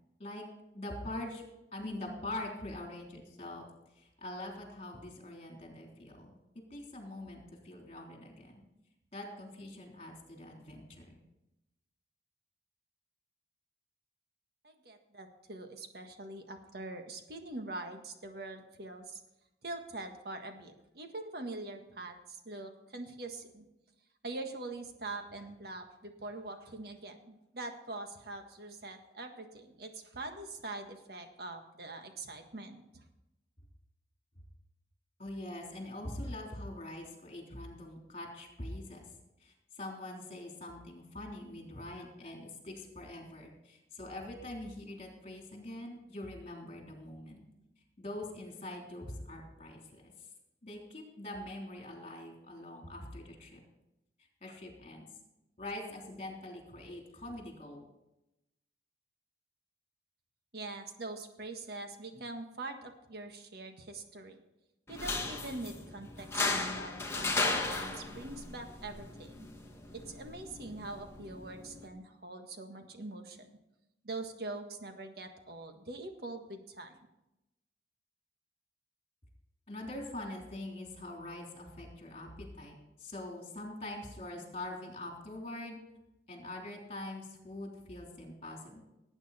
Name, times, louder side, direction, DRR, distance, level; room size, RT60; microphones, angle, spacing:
voice 1, 0.7-1.4 1.7-3.7 4.0-6.3 6.7-8.6 9.1-11.2 35.2-39.1 39.4-47.4 48.0-50.3 50.6-53.6 54.4-55.1 55.6-57.8 79.7-85.8 86.3-88.8, left 1 dB, 35° left, 1 dB, 3.5 m, -44 dB
voice 2, 14.6-19.2 19.6-23.6 24.2-33.0 60.5-64.4 64.9-69.5 69.9-73.4 74.0-77.0, right 2 dB, 60° right, 5 dB, 1.6 m, -43 dB
sound 1, 64.9-71.9, left 3 dB, 15° left, 1.4 m, -36 dB
18.5 x 9.0 x 4.3 m, 0.92 s
head